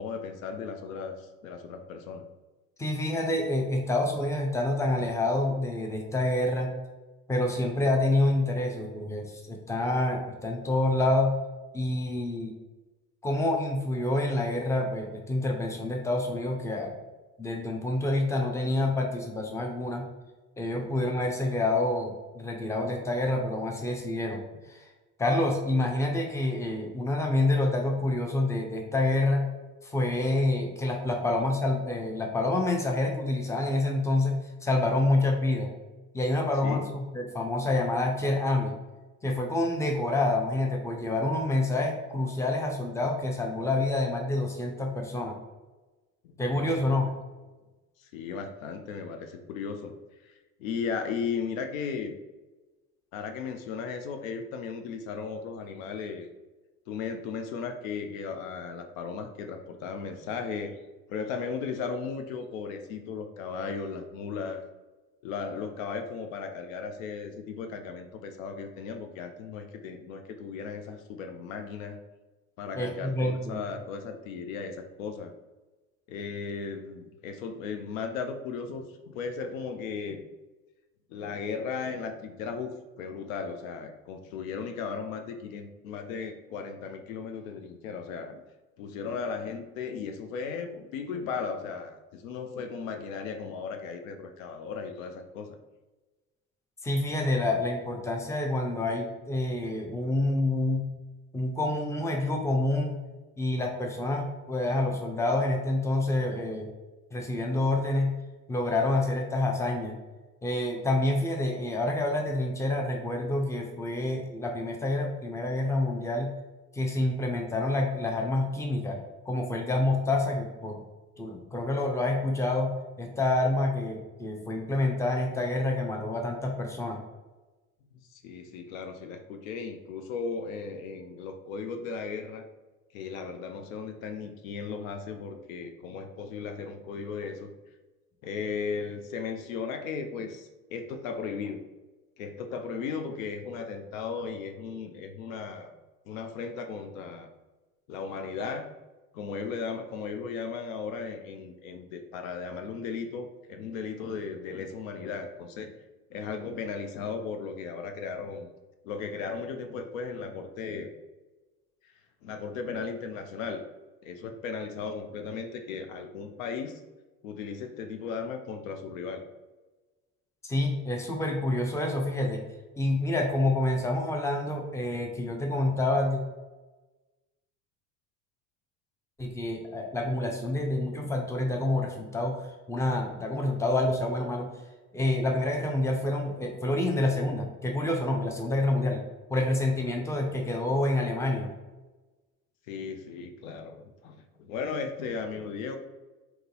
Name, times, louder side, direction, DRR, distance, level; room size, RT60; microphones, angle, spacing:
voice 1, 0.0-2.3 36.6-36.9 46.2-47.0 48.0-49.9 50.2-50.3 50.6-52.2 53.1-56.3 56.9-60.8 61.1-64.6 65.2-72.0 72.6-75.3 76.1-80.2 81.1-88.4 88.8-95.6 128.1-132.5 132.9-137.5 138.2-141.6 142.2-145.7 146.1-147.3 147.9-148.7 149.1-155.7 156.1-158.5 158.8-160.9 161.8-161.9 162.2-163.6 164.0-166.8 167.2-169.2 192.7-195.8, left 5 dB, 70° left, 6 dB, 0.5 m, -36 dB
voice 2, 2.8-6.8 7.3-11.3 11.7-12.5 13.2-16.9 17.4-20.1 20.6-24.9 25.2-29.5 29.8-34.4 34.6-35.7 36.1-38.7 39.2-45.4 46.4-47.2 72.8-73.6 96.8-100.9 101.3-103.0 103.4-106.7 107.1-108.1 108.5-109.9 110.4-116.3 116.7-119.0 119.3-120.8 121.2-127.0 170.4-172.4 172.8-176.2 179.2-184.5 184.9-189.0 189.3-191.5, left 2 dB, 5° left, 2 dB, 0.6 m, -27 dB
3.6 x 2.9 x 2.8 m, 1.2 s
figure-of-eight pair, 60°, 42 cm